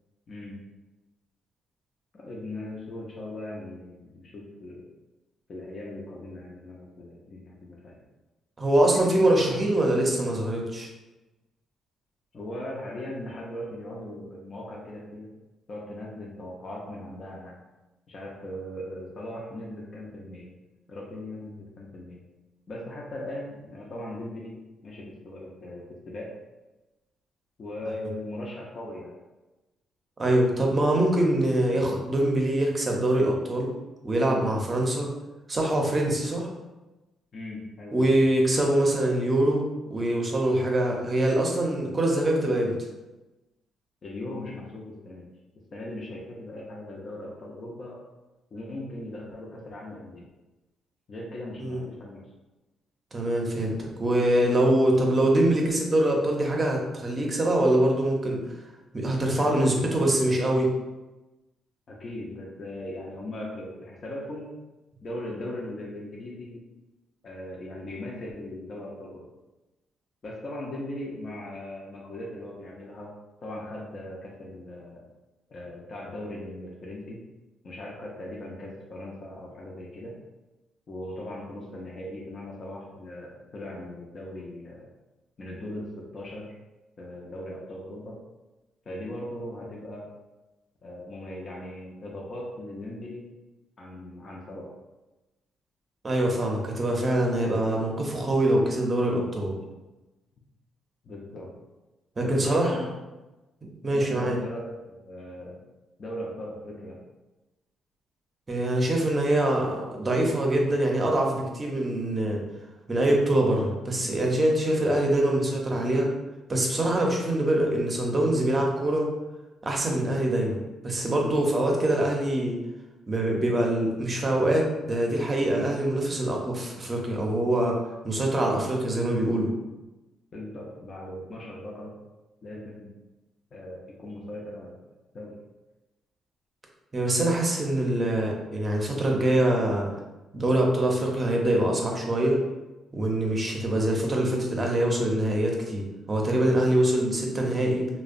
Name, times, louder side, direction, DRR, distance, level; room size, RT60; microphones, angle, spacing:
voice 1, 0.3-0.7 2.1-4.8 5.5-8.0 12.3-15.3 15.7-17.6 18.1-20.5 20.9-22.2 22.7-24.5 24.8-26.4 27.6-29.2 37.3-38.3 44.0-45.3 45.7-48.0 48.5-50.2 51.1-52.2 59.3-60.2 61.9-64.5 65.0-66.6 67.2-69.3 70.2-73.1 73.4-75.0 75.5-77.2 77.6-80.1 80.9-84.9 85.4-86.5 87.0-88.2 88.9-90.1 90.8-93.3 93.8-94.7 101.0-101.5 102.2-102.9 103.9-105.6 106.0-107.0 130.3-131.9 132.4-132.9 133.5-134.8 135.1-135.3, left 1 dB, 45° left, -3 dB, 0.4 m, -39 dB
voice 2, 8.6-10.9 30.2-33.7 34.0-35.1 35.5-36.5 37.9-39.7 39.9-42.7 51.6-51.8 53.1-58.4 58.9-60.7 96.0-99.5 102.2-102.8 103.6-104.4 108.5-112.4 112.9-116.1 116.5-119.1 119.6-120.6 120.8-122.6 123.1-127.8 128.0-129.5 136.9-139.9 140.3-142.4 142.9-147.9, right 1 dB, 30° right, 0 dB, 0.6 m, -24 dB
2.7 x 2.0 x 2.5 m, 1.1 s
cardioid pair, 90°, 0 cm